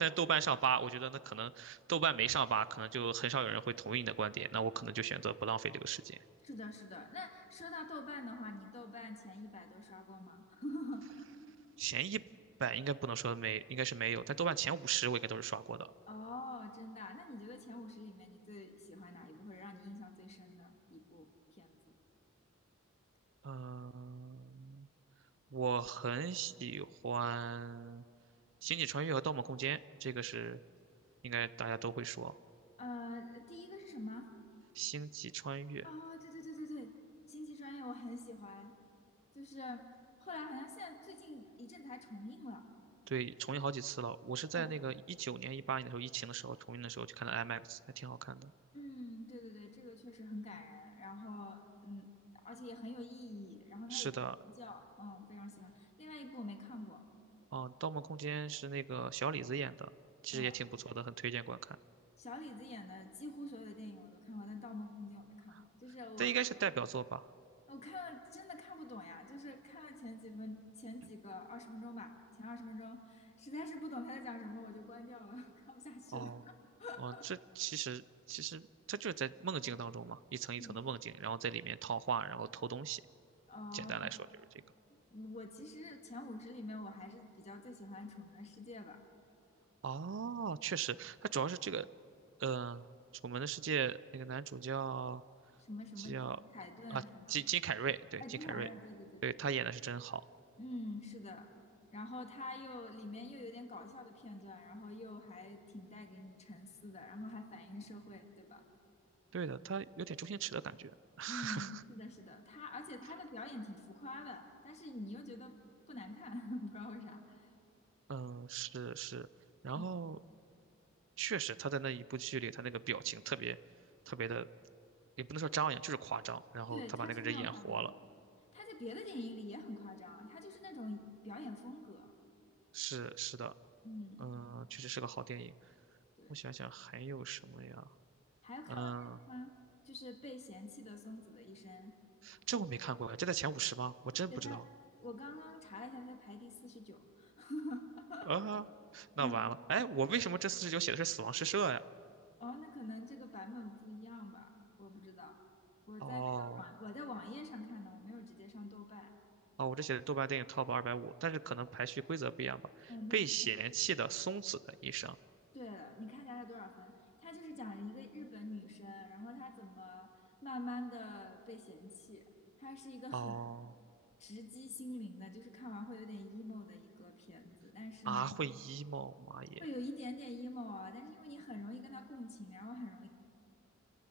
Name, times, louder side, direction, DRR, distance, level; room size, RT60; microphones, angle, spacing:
voice 1, 0.0-6.2 11.8-12.2 12.6-15.9 23.4-24.9 25.5-28.0 28.6-30.6 31.2-32.4 34.8-35.9 43.1-48.5 53.9-54.4 57.5-59.9 60.2-61.8 66.2-67.2 76.1-76.4 77.0-78.6 78.9-83.0 83.7-84.2 89.8-91.9 92.4-92.8 93.2-95.2 96.0-96.4 96.9-97.0 97.3-98.7 99.2-100.2 109.3-110.9 111.2-111.7 118.1-119.3 119.6-120.2 121.2-123.6 124.1-124.5 125.2-127.9 132.7-133.5 134.2-135.5 136.3-137.8 138.7-139.2 142.2-144.6 148.3-148.7 148.9-151.8 156.0-156.6 159.6-165.2 173.1-173.7 178.1-179.7, right 7 dB, 65° right, 18 dB, 0.5 m, -37 dB
voice 2, 6.4-11.3 16.1-21.3 21.6-21.8 32.8-34.3 35.8-36.9 37.3-38.7 39.3-39.9 40.2-42.7 44.5-44.7 48.7-52.1 52.3-54.2 54.6-57.0 60.3-60.6 62.2-66.4 67.7-76.4 76.8-77.3 80.6-80.8 83.5-84.1 84.9-89.0 95.6-97.4 98.2-99.4 100.6-101.5 101.9-108.7 111.3-115.5 115.9-117.5 119.7-119.9 126.7-127.9 128.5-132.1 133.8-134.3 136.2-136.3 138.4-139.5 139.8-142.0 144.3-144.6 145.0-148.3 149.2-149.4 152.4-154.5 154.8-155.4 155.9-159.1 162.9-163.2 165.5-166.9 167.2-170.1 170.4-172.3 172.6-173.4 174.2-178.4 179.6-183.1, left 1 dB, 35° left, 5 dB, 1.9 m, -47 dB
29.5 x 16.0 x 8.6 m, 2.5 s
head